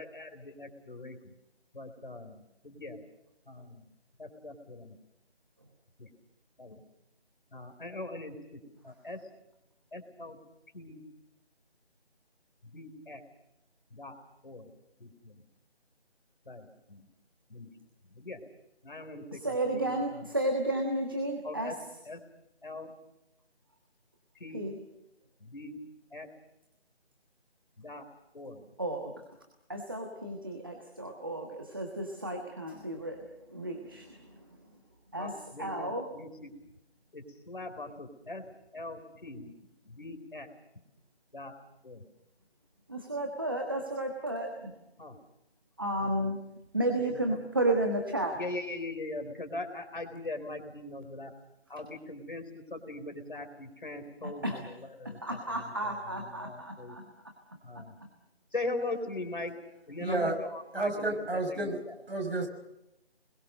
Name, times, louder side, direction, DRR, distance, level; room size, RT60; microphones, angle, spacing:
voice 1, 0.0-1.3 1.7-3.0 3.5-3.8 4.2-5.0 6.0-6.1 6.6-6.8 7.5-9.2 9.9-10.4 10.7-11.0 12.6-13.2 13.9-14.2 14.4-14.7 15.0-15.4 16.5-17.1 17.5-17.7 18.1-18.4 18.8-20.2 21.4-21.8 22.1-22.2 22.6-22.9 24.3-24.7 25.4-25.8 26.1-26.3 27.8-28.1 28.3-28.7 35.2-36.5 37.1-38.5 38.7-39.5 39.8-40.5 41.3-41.5 41.8-42.0 45.0-45.2 46.0-46.3 47.0-47.4 48.3-51.3 51.7-57.0 57.6-58.0 58.5-59.6 59.9-62.0, left 2 dB, 50° left, 7 dB, 4.0 m, -41 dB
voice 2, 19.4-21.7 24.5-24.7 28.8-29.1 29.7-33.2 33.5-34.4 35.1-35.3 35.6-36.1 42.9-44.7 45.8-46.4 46.7-48.4 54.2-54.6 55.0-57.0, right 1 dB, 20° right, 2 dB, 1.4 m, -32 dB
voice 3, 60.0-60.3 60.7-61.8 62.1-62.5, right 2 dB, 65° right, 3 dB, 6.0 m, -30 dB
29.0 x 21.5 x 6.5 m, 0.88 s
figure-of-eight pair, 175°, 33 cm